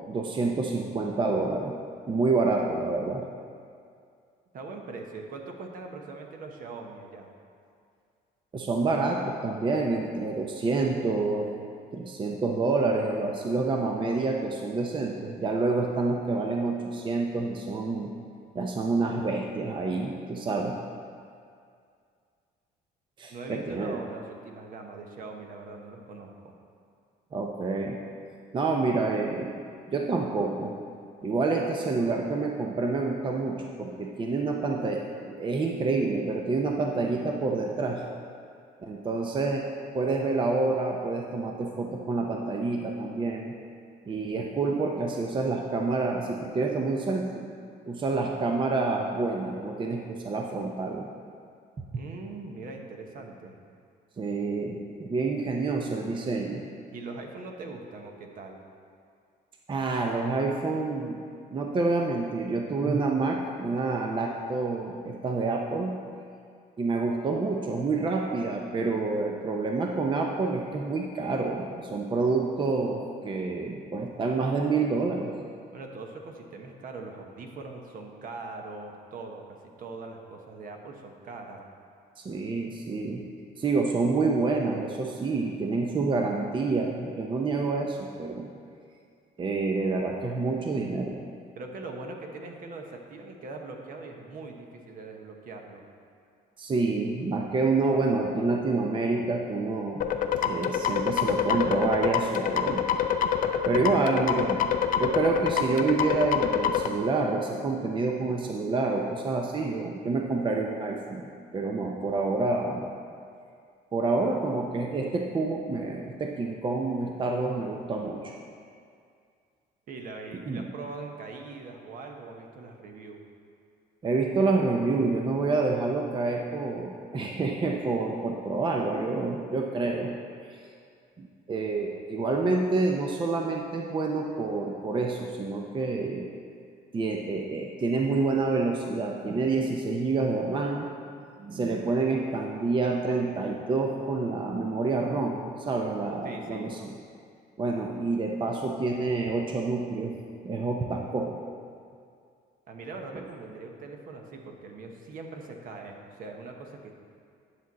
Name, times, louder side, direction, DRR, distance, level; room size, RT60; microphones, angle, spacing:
voice 1, 0.1-1.7 2.1-3.2 8.5-11.5 11.9-18.1 18.5-20.8 23.2-24.0 27.3-28.0 28.5-29.6 29.9-30.7 31.2-38.1 38.8-43.5 44.1-47.5 47.9-51.1 54.2-56.7 59.7-61.2 61.5-66.0 66.8-75.3 82.2-83.2 83.6-88.5 89.4-91.2 96.6-100.1 100.4-102.8 103.3-103.4 103.6-104.6 105.0-111.3 111.5-112.9 113.9-118.3 120.5-120.7 124.0-130.1 130.4-130.6 131.2-136.3 136.9-140.9 141.4-146.9 147.6-150.2 150.4-151.4, right 3 dB, 30° right, 1 dB, 0.6 m, -28 dB
voice 2, 4.5-7.3 23.3-26.6 51.9-53.6 56.9-58.6 75.7-79.4 79.8-81.6 91.6-95.9 119.9-123.2 146.2-146.7 152.7-156.9, right 3 dB, 55° right, 3 dB, 1.0 m, -41 dB
sound 1, 100.0-106.9, left 9 dB, 55° left, 0.5 m, -26 dB
10.0 x 6.2 x 4.1 m, 2.3 s
cardioid pair, 110°, 17 cm